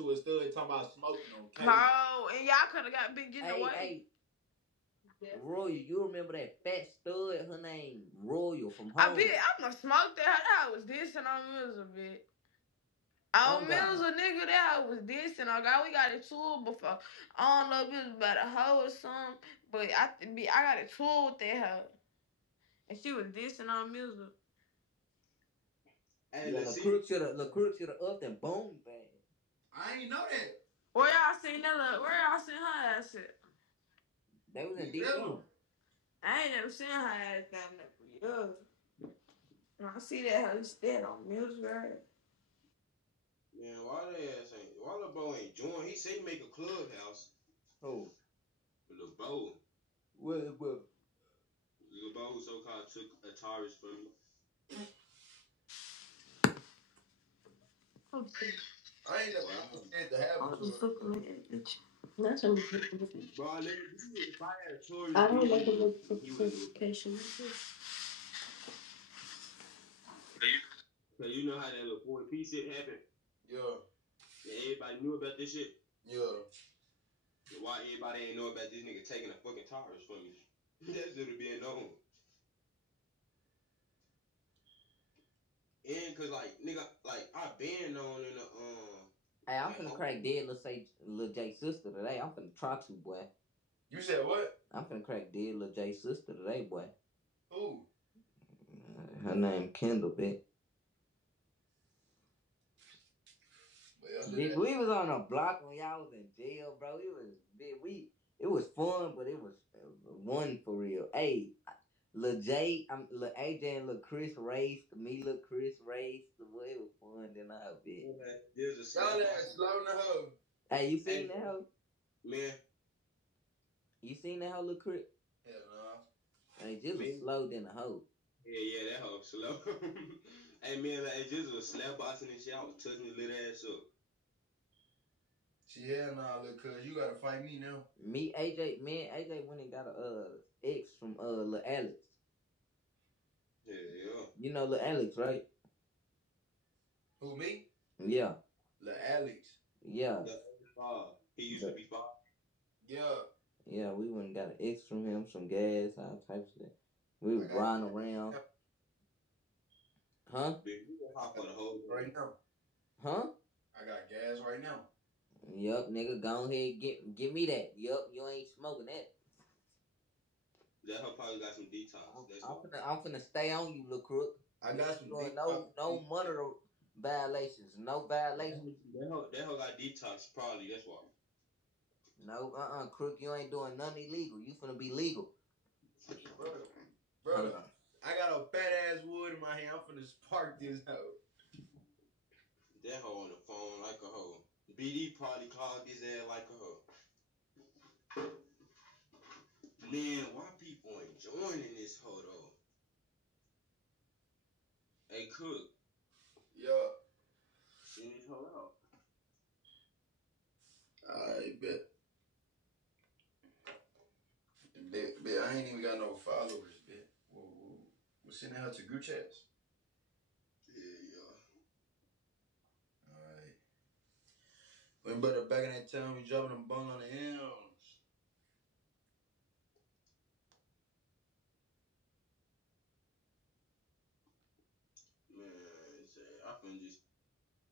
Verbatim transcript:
was still talking about smoking on camera. Oh, and y'all could have got big getting hey, away. Hey. Royal, you remember that fat stud? Her name Royal from home. I bet I'm gonna smoke that. I was dissing on Mills a bit. On oh, Mills a nigga that I was dissing on. God, we got a tour before. I don't know if it was about a hoe or something, but I be I got a tour with that hoe, and she was dissing on Mills. Hey, yeah, the crook should have the crook should have upped and boom bang. I ain't know that. Where y'all seen that? Look, where y'all seen her ass at? That was in D C. I ain't never seen her ass down there for years. I see that hoe stand on Millsbury. Man, why the ass ain't? Why the Bo ain't joined? He said he make a clubhouse. Oh, the Bo. What? What? The Bo so called took Ataris from me. Okay. I ain't never had to have a That's a Bro, I I don't like the notification. So you know how that little four P shit happened? Yeah. Yeah. Everybody knew about this shit? Yeah. Why everybody ain't know about this nigga taking a fucking Taurus from me? That should have been known. And cause like nigga, like I been known in the um. Hey, I'm finna crack dead Lil Say Lil Jay's sister today. I'm finna try to, boy. You said what? I'm finna crack dead Lil Jay's sister today, boy. Who? Uh, her name Kendall, bitch. Bitch, we was on a block when y'all was in jail, bro. It was bitch, we it was fun, but it was uh, one for real. Hey, Lil J, I'm Lil A J and Lil Chris raced. Me, Lil Chris raced. Boy, it was fun than I bitch. There's a y'all ass slow in the hoe. Hey, you seen hey, that hoe? Man. You seen that hoe, Lil Chris? Hell no. Hey, just was slow than a hoe. Yeah, yeah, that hoe slow. Hey man, like, just was slap boxing and shit. I was touching his little ass up. Yeah, nah, look, cuz you gotta fight me now. Me, A J, me and A J went and got a uh ex from uh Lil Alex. Yeah, yeah. You know Lil Alex, right? Who, me? Yeah. Lil Alex. Yeah. Uh, he used to be five. Yeah. Yeah, we went and got an ex from him, some gas, all types of shit. We was riding around. Huh? Dude, you can hop on the whole right now. Huh? I got gas right now. Yup, nigga, go ahead, get give me that. Yup, you ain't smoking that. That hoe probably got some detox. That's I'm finna, I'm finna stay on you, little crook. I got some detox. No, no money violations. No violations. That hoe, that hoe got detox, probably. That's why. No, uh-uh, crook, you ain't doing nothing illegal. You finna be legal. Brother, brother, I got a fat ass wood in my hand. I'm finna spark this hoe. That hoe on the phone like a hoe. B D probably called his ass like a hoe. Man, why people ain't joining this hoe though? Hey, Cook. Yeah. Send this hoe out. I bet. Bet, bet. I ain't even got no followers, bet. Whoa, whoa. We're sending her to group chats. When brother back in that time, we dropping them bung on the M's. Man, I finna just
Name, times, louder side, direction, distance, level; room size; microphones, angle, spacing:
voice 1, 0.0-1.9 29.7-30.6 34.8-35.4 54.7-55.4 59.0-59.4 59.9-61.1 73.5-73.8 74.2-74.6 76.1-76.7 77.5-77.6 93.9-94.5 97.5-97.8 102.8-103.0 103.5-104.6 118.9-120.3 125.4-126.0 126.5-126.7 135.7-137.8 147.2-147.6 148.8-149.5 152.8-153.3 157.4-157.6 158.3-158.4 161.9-162.3 163.7-164.9 174.6-175.6 175.9-176.0 186.4-186.7 187.2-187.6 188.0-191.2 206.5-207.0 207.8-208.0 209.7-209.8 211.0-211.8 213.6-213.8 214.7-217.0 217.3-217.9 218.2-219.4 223.1-223.5 224.6-224.8 225.0-227.9, right 3 dB, 60° right, 0.6 m, -39 dB
voice 2, 1.6-3.9 5.2-5.8 9.0-12.2 13.3-21.9 22.9-24.3 30.9-33.3 36.2-38.6 39.8-42.0 55.7-56.1 58.1-58.7 60.4-60.6 60.8-61.8 62.2-63.3 63.7-63.8 65.1-69.8 70.1-70.7, left 8 dB, 80° left, 0.3 m, -33 dB
voice 3, 3.4-4.0 5.3-9.3 13.5-14.0 26.4-29.1 34.5-35.4 47.8-48.1 50.2-50.8 89.5-93.3 94.7-96.9 98.7-100.3 104.2-108.1 108.4-111.5 112.1-118.0 120.7-121.6 124.0-125.0 126.6-128.0 138.0-141.9 144.4-145.4 148.0-148.3 149.8-150.3 151.5-151.7 153.7-156.7 157.2-158.3 160.3-160.5 163.0-163.3 165.5-169.0 172.1-174.3 174.7-176.5 177.0-178.5 182.2-185.2 187.3-187.5, left 1 dB, 10° left, 0.5 m, -39 dB
voice 4, 26.3-26.9 27.4-27.5 39.0-39.1 43.5-47.3 47.8-48.1 48.9-49.6 51.8-54.1 59.3-59.9 63.3-66.7 71.2-73.0 74.4-75.7 77.5-80.4 80.8-82.0 85.8-89.1 89.6-90.2 118.0-119.4 121.1-121.5 122.2-122.6 126.9-127.3 128.4-133.8 143.6-144.3 150.2-152.1 160.6-162.0 170.8-172.6 178.5-181.1 186.0-186.9 191.5-191.6 192.8-194.4 194.7-197.0 197.6-198.4 198.7-199.4 199.8-202.5 205.1-205.7 207.8-208.7 220.7-221.5 235.3-236.9, left 2 dB, 50° left, 0.7 m, -44 dB
2.7 x 2.3 x 2.5 m
head